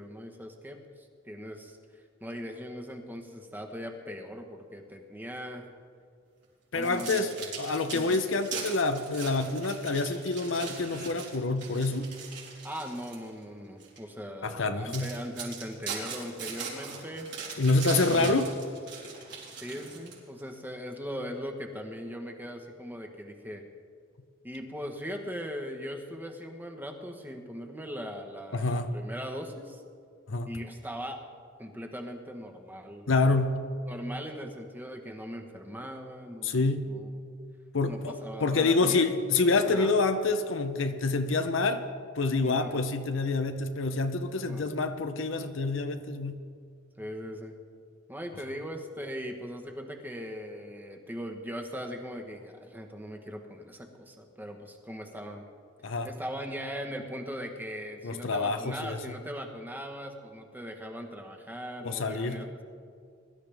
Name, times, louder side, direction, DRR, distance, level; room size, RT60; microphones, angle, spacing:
voice 1, 0.0-5.6 6.7-7.3 7.9-8.2 12.6-17.3 18.0-18.4 19.6-23.6 24.4-29.8 30.5-31.2 31.6-33.4 33.9-37.1 37.9-39.1 39.7-39.9 42.4-42.8 44.5-44.6 47.0-47.6 48.1-55.5 56.0-62.6, equal, 10° right, 3 dB, 1.2 m, -40 dB
voice 2, 6.7-7.3 7.6-12.1 14.4-15.1 17.6-18.5 28.5-28.9 30.3-30.5 33.1-33.6 36.4-36.9 37.7-38.2 38.4-41.8 42.2-46.4 55.8-56.1 58.0-59.0 61.8-62.4, left 3 dB, 90° left, 8 dB, 0.8 m, -27 dB
sound 1, 6.8-13.3 13.8-14.0 14.5-14.6 14.9-20.4, right 5 dB, 65° right, 4.2 m, -40 dB
22.0 x 12.5 x 3.5 m, 2.2 s
head